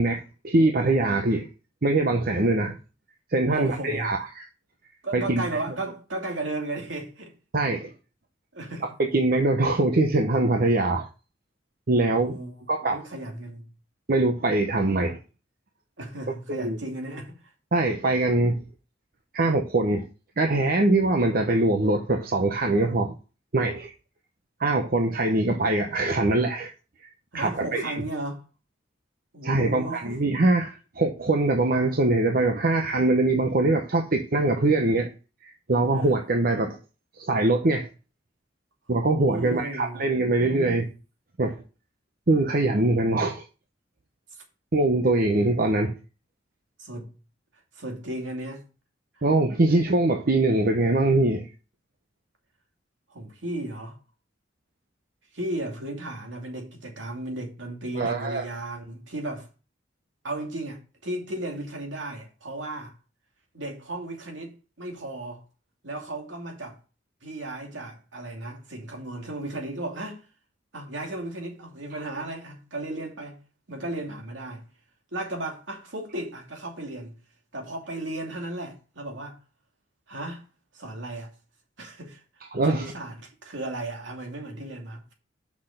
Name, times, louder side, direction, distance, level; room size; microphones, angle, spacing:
voice 1, 0.0-1.5 1.8-2.8 3.3-4.4 5.1-5.4 7.5-7.9 9.0-11.1 11.9-12.4 12.7-13.0 14.1-15.2 16.5-16.8 17.7-18.6 19.3-20.1 20.4-23.1 23.5-23.9 24.6-26.7 27.0-27.1 27.3-27.9 29.4-35.1 35.4-36.8 37.2-37.9 38.9-40.9 41.4-41.6 42.3-43.4 44.7-45.9 49.2-51.5 57.9-58.4 82.5-82.9, right 2 dB, 50° right, 0.8 m, -23 dB
voice 2, 3.5-4.1 5.0-7.3 8.5-8.8 12.1-12.5 12.8-13.6 16.0-17.3 27.3-28.4 29.3-30.2 36.0-36.1 39.3-40.6 46.8-47.1 47.8-48.6 53.1-54.0 55.3-59.5 60.2-62.9 63.5-65.4 65.8-66.8 67.2-70.2 70.7-73.4 73.7-74.6 75.1-77.1 77.5-79.4 80.1-80.4 80.7-81.3 81.8-82.2 82.6-85.1, right 2 dB, 75° right, 2.7 m, -35 dB
6.3 x 6.0 x 6.5 m
head